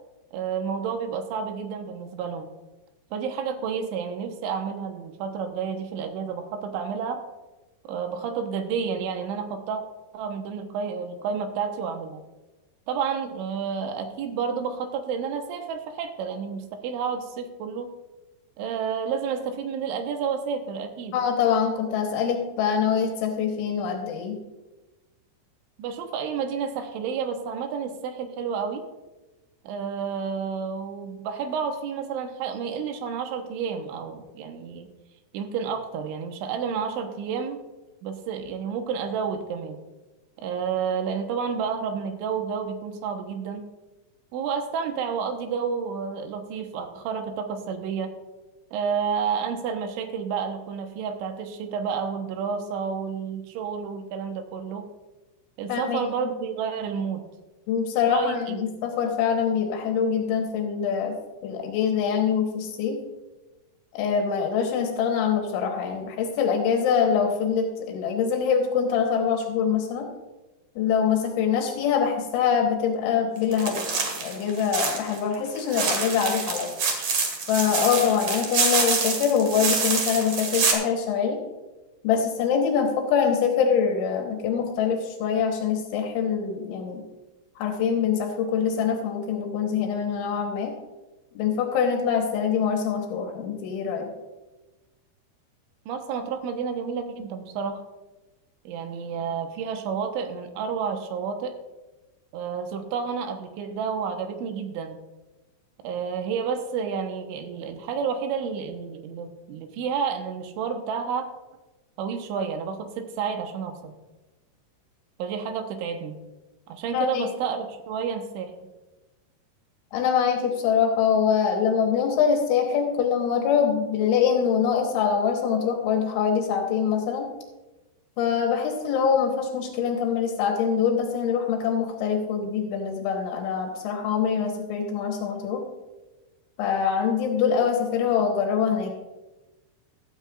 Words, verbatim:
آه، الموضوع بيبقى صعب جدا بالنسبة لهم. فدي حاجة كويسة يعني، نفسي أعملها الفترة الجاية دي في الأجازة، بخطط أعملها. آه، بخطط جديا يعني إن أنا أحطها من ضمن القاي- القايمة بتاعتي وأعملها. طبعا آه، أكيد برضو بخطط لأن أنا أسافر في حتة، لأني مستحيل هقعد الصيف كله. آه، لازم أستفيد من الأجازة وأسافر أكيد. اه طبعا، كنت هسألك بقى ناوية تسافري فين وقد ايه؟ بشوف أي مدينة ساحلية، بس عامة الساحل حلو قوي. أه وبحب اقعد فيه مثلا ح- ما يقلش عن عشر ايام، او يعني يمكن اكتر، يعني مش اقل من عشر ايام. بس يعني ممكن ازود كمان. أه لان طبعا بهرب من الجو، الجو بيكون صعب جدا. واستمتع واقضي جو لطيف، اخرج الطاقة السلبية. أه انسى المشاكل بقى اللي كنا فيها بتاعت الشتاء بقى، والدراسة والشغل والكلام ده كله. السفر فاهمك. برضه بيغير المود. بصراحة رأيك يعني ايه؟ السفر فعلا بيبقى حلو جدا في, ال- في الأجازة يعني وفي الصيف. آه، ما نقدرش نستغنى عنه بصراحة. يعني بحس الأجازة لو فضلت الأجازة اللي هي بتكون تلات أربع شهور مثلا، لو ما سافرناش فيها بحسها بتبقى بلا هدف. الأجازة بحب ما بحسش إن الأجازة عادت عليا. فا اه طبعا أنا كمان ناوية أسافر، وبرضه كل سنة بسافر الساحل الشمالي. بس السنة دي بنفكر نسافر آه، مكان مختلف شوية عشان الساحل يعني حرفيا بنسافره كل سنة، فممكن نكون زهقنا منه نوعا ما. بنفكر نطلع السنة دي مرسى مطروح. انتي ايه رأيك؟ مرسى مطروح مدينة جميلة جدا بصراحة. يعني آه، فيها شواطئ من أروع الشواطئ. آه، زرتها أنا قبل كده وعجبتني جدا. آه، هي بس يعني ال- الحاجة الوحيدة اللي اللي- اللي فيها إن المشوار بتاعها طويل شوية، أنا باخد ست ساعات عشان أوصل. فدي حاجة بتتعبني، عشان كده فاهمك. بستقرب شوية الساحل. انا معاكي بصراحة. ولما بنوصل الساحل كل مرة بنلاقي انه ناقص على مرسى مطروح برضه حوالي ساعتين مثلا. فبحس اللي هو مفيهاش مشكلة نكمل الساعتين دول، بس نروح مكان مختلف وجديد بالنسبة لنا. انا بصراحة عمري ما سافرت مرسى مطروح، فعندي فضول قوي اسافرها واجربها هناك.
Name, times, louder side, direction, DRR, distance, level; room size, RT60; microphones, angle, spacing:
voice 1, 0.3-2.5 3.1-7.2 7.9-9.8 10.1-12.2 12.9-17.9 18.6-21.2 25.8-28.9 29.7-34.9 35.3-37.6 38.0-39.8 40.4-43.6 44.3-48.1 48.7-54.8 55.6-57.3 58.1-58.7 95.9-97.8 98.7-101.5 102.3-105.0 105.8-111.3 112.0-113.9 115.2-116.2 116.7-118.5, right 6 dB, 80° right, 5 dB, 3.4 m, -30 dB
voice 2, 21.1-24.4 55.7-56.3 57.7-61.2 61.4-63.0 63.9-70.1 70.8-76.7 77.5-81.4 82.0-87.0 87.6-90.7 91.4-94.1 116.9-117.3 119.9-127.3 128.2-135.6 136.6-138.9, left 7 dB, 85° left, 2 dB, 3.5 m, -24 dB
sound 1, 73.5-75.2 75.6-80.7, right 4 dB, 50° right, 2.2 m, -26 dB
16.0 x 12.5 x 2.5 m, 1.1 s
omnidirectional pair, 5.4 m